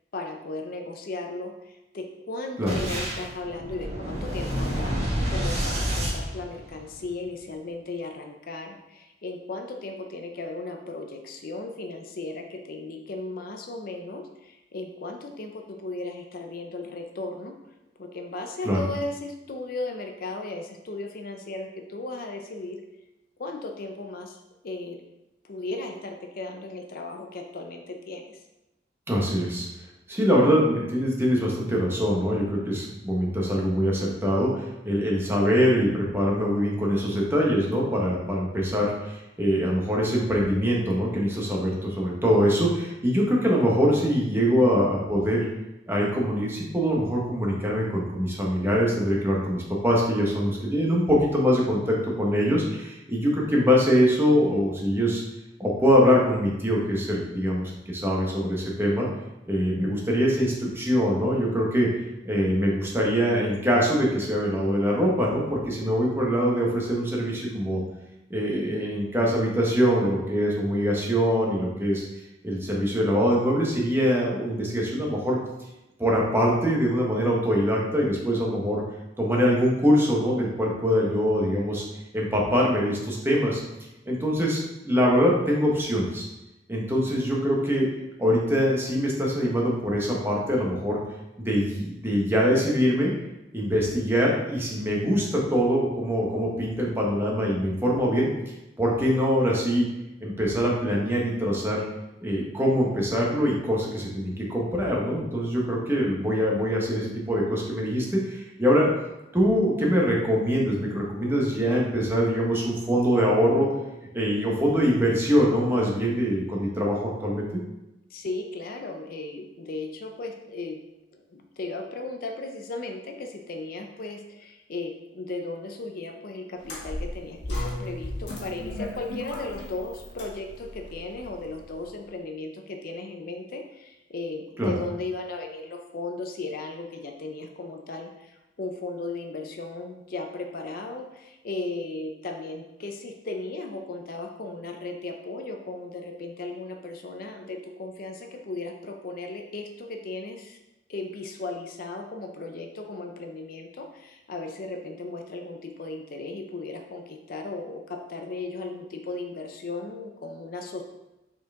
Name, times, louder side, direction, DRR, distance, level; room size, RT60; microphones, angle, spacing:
voice 1, 0.1-17.5 18.0-22.8 23.4-25.0 25.4-28.4 118.1-120.8 121.1-150.6 150.9-160.8, left 3 dB, 55° left, 4 dB, 0.5 m, -36 dB
Boom, 2.7-7.0, equal, 35° right, 1.5 m, -29 dB
voice 2, 29.1-29.7 30.1-45.4 45.9-55.2 55.6-59.1 59.5-61.9 62.2-67.8 68.3-72.0 72.4-75.4 76.0-78.8 79.2-81.8 82.1-83.6 84.1-86.3 86.7-87.9 88.2-91.0 91.4-93.1 93.5-98.3 98.8-99.9 100.2-101.8 102.2-108.9 109.3-113.7 114.1-117.5 134.6-134.7, equal, 15° right, -3 dB, 1.2 m, -23 dB
sound 1, 126.6-131.8, left 1 dB, 70° left, 1.7 m, -35 dB
5.9 x 4.5 x 3.6 m, 0.96 s
head